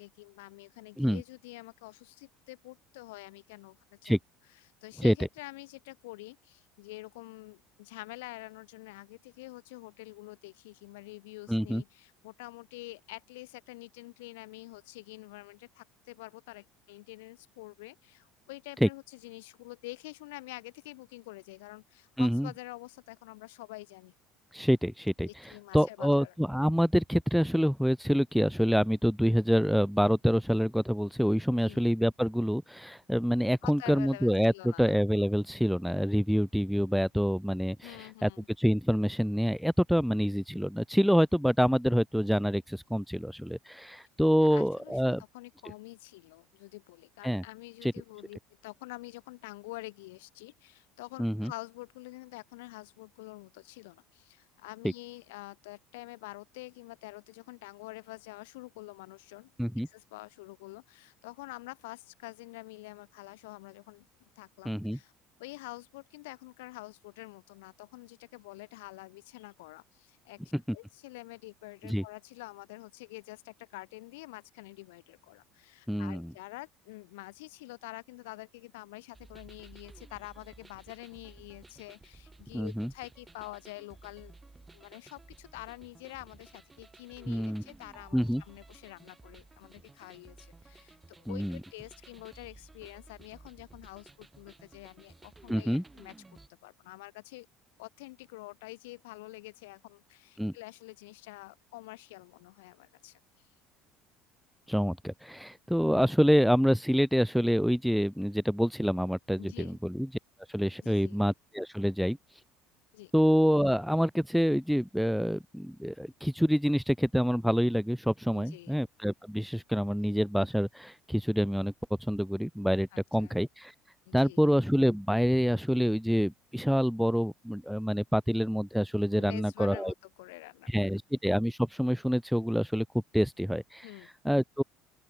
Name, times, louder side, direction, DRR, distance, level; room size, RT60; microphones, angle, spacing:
voice 1, 0.0-4.2 4.8-24.1 25.2-26.3 31.5-31.9 33.6-34.9 37.8-38.5 44.4-59.5 59.8-64.1 64.4-65.1 65.4-70.4 70.7-84.3 84.7-96.1 96.6-97.5 97.8-103.5 109.4-109.8 110.8-111.2 112.9-113.1 118.3-118.8 122.9-123.3 124.0-124.4 129.1-130.9 133.8-134.1, left 22 dB, 70° left, 0.8 m, -47 dB
voice 2, 11.5-11.8 18.8-18.9 22.2-22.5 24.5-25.3 25.7-37.9 38.2-38.3 38.6-45.2 47.2-47.4 51.2-51.5 59.6-59.9 64.7-65.0 70.7-70.8 71.8-72.0 75.9-76.3 82.5-82.9 87.3-87.6 88.1-88.4 91.3-91.6 95.5-95.8 100.4-100.5 104.7-110.1 110.5-112.2 113.1-121.7 122.0-123.7 124.1-129.9 130.7-132.9 133.1-133.9 134.2-134.6, equal, ahead, 0.5 m, -27 dB
sound 1, 79.1-96.5, right 3 dB, 15° right, 5.1 m, -55 dB
open air
figure-of-eight pair, 65°, 0 cm